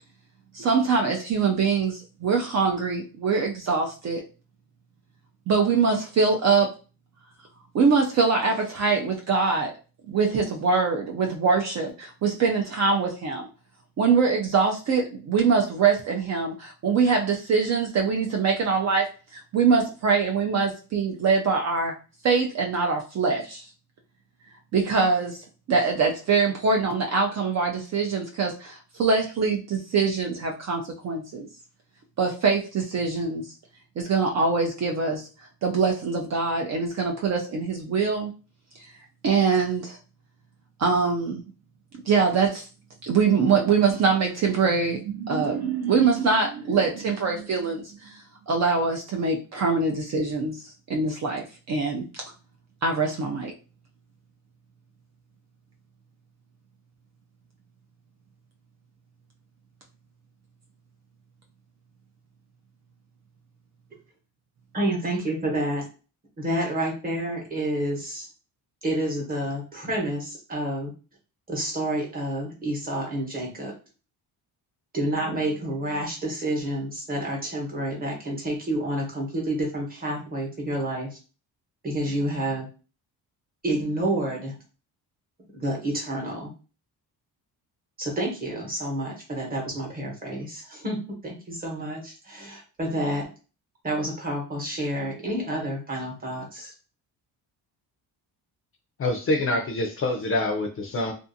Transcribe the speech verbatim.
Sometimes as human beings, we're hungry, we're exhausted, but we must fill up, we must fill our appetite with God, with his word, with worship, with spending time with him. When we're exhausted, we must rest in him. When we have decisions that we need to make in our life, we must pray and we must be led by our faith and not our flesh. Because that that's very important on the outcome of our decisions, because fleshly decisions have consequences. But faith decisions is going to always give us the blessings of God, and it's going to put us in his will. And um, yeah, that's we we must not make temporary. Uh, we must not let temporary feelings allow us to make permanent decisions in this life. And I rest my mic. Anya, thank you for that. That right there is, it is the premise of the story of Esau and Jacob. Do not make rash decisions that are temporary, that can take you on a completely different pathway for your life, because you have ignored the eternal. So thank you so much for that. That was my paraphrase. Thank you so much for that. That was a powerful share. Any other final thoughts? I was thinking I could just close it out with the song.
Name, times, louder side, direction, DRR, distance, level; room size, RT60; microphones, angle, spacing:
voice 1, 0.5-4.2 5.5-6.7 7.7-9.7 10.1-13.4 14.0-19.1 19.5-21.9 22.2-23.6 24.7-25.4 25.7-31.5 32.2-33.4 34.0-35.3 35.6-38.3 39.2-40.0 40.8-41.4 42.1-42.7 43.0-48.2 48.5-50.6 50.9-52.1 52.8-53.5, right 5 dB, 45° right, 2 dB, 0.5 m, -23 dB
voice 2, 64.7-65.8 66.4-68.3 68.8-70.9 71.5-73.7 74.9-81.1 81.8-82.7 83.6-84.5 85.5-86.5 88.0-91.0 91.2-93.3 93.8-96.7, right 1 dB, 25° right, 0 dB, 1.0 m, -29 dB
voice 3, 99.0-101.1, left 2 dB, 35° left, 3 dB, 0.4 m, -26 dB
2.5 x 2.4 x 2.6 m, 0.34 s
cardioid pair, 135°, 38 cm